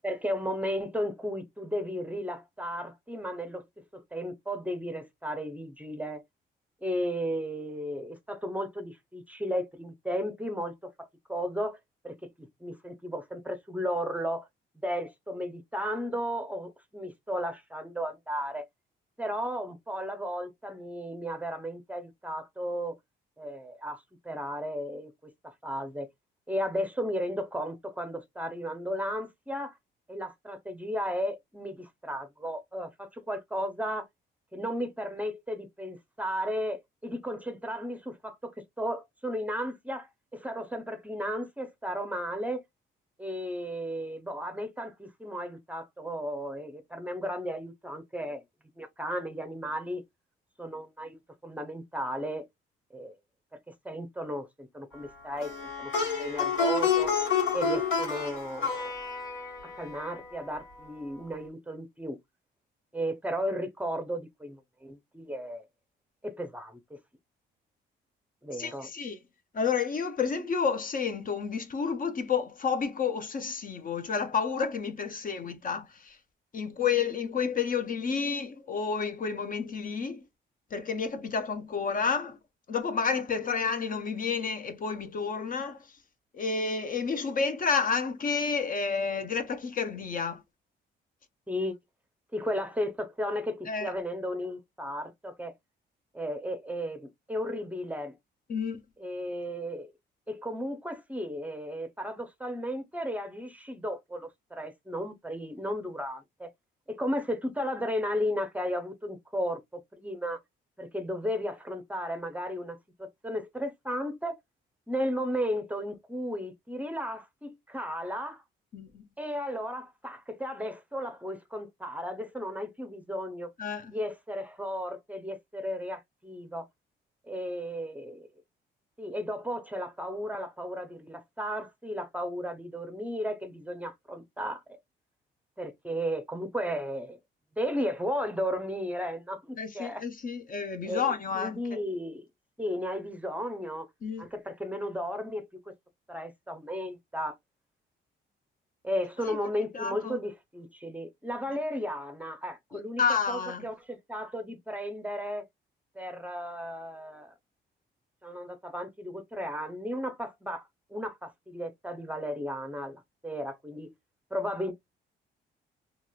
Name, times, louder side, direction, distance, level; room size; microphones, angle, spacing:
voice 1, 0.0-3.6 3.9-6.2 6.8-11.8 12.0-14.5 14.8-18.6 19.2-23.0 23.4-26.1 26.5-29.8 30.1-34.1 34.5-42.6 43.2-48.4 48.8-50.0 50.6-51.2 51.4-52.5 52.9-53.1 53.8-55.9 56.2-57.1 57.5-58.9 59.6-62.2 62.9-65.7 66.2-67.0 68.4-68.9 91.5-91.7 92.3-95.5 96.1-98.2 99.0-99.9 100.3-106.5 106.9-109.6 110.0-110.4 110.8-114.4 114.9-118.4 119.2-123.5 123.9-126.7 127.3-128.3 129.0-134.6 135.6-137.2 137.6-140.0 140.8-142.2 142.6-143.9 144.2-145.5 146.1-147.4 148.8-155.4 156.0-157.3 158.2-163.9 164.3-164.7, equal, 5° right, 0.6 m, -34 dB
Plucked string instrument, 55.4-60.6, left 5 dB, 75° left, 1.3 m, -29 dB
voice 2, 68.6-69.2 69.5-76.2 76.5-80.2 80.7-82.4 82.7-85.8 86.3-90.4 93.7-93.9 98.5-98.8 118.7-119.0 123.6-123.9 139.6-141.6 144.0-144.2 149.7-150.2 152.7-153.6, left 5 dB, 45° left, 0.7 m, -30 dB
2.9 x 2.9 x 2.3 m
cardioid pair, 90°, 20 cm